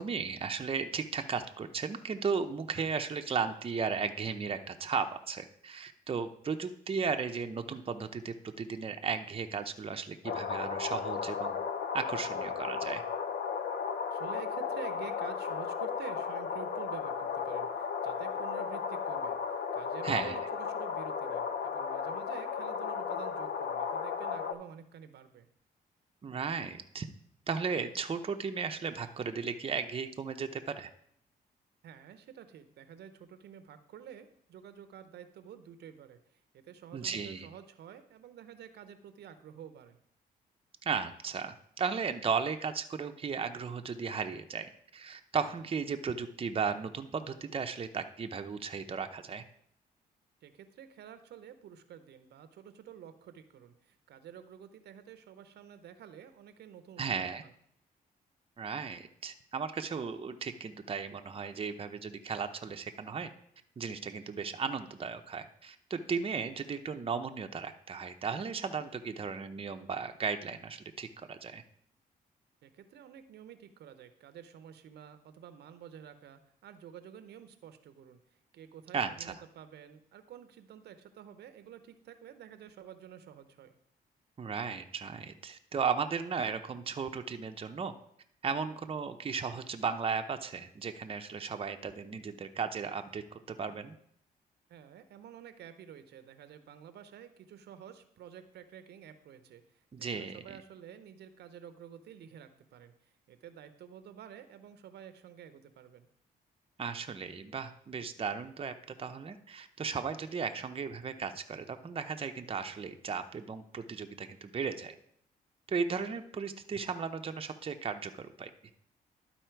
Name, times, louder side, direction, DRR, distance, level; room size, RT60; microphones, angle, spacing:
voice 1, 0.0-11.6 11.9-13.0 20.0-20.4 26.2-27.1 27.5-30.9 36.9-37.5 40.8-49.4 57.0-57.4 58.6-63.3 63.8-71.6 78.9-79.4 84.4-87.9 88.4-94.0 99.9-100.6 106.8-115.0 115.7-118.5, right 5 dB, 35° right, 7 dB, 0.7 m, -35 dB
sound 1, 10.2-24.5, left 6 dB, 65° left, 0.7 m, -35 dB
voice 2, 14.1-25.5 31.8-40.0 50.4-57.5 72.6-78.2 78.5-83.7 94.7-99.6 100.0-106.1, right 9 dB, 75° right, 11 dB, 0.7 m, -50 dB
11.5 x 4.2 x 4.5 m, 0.67 s
cardioid pair, 75°, 17 cm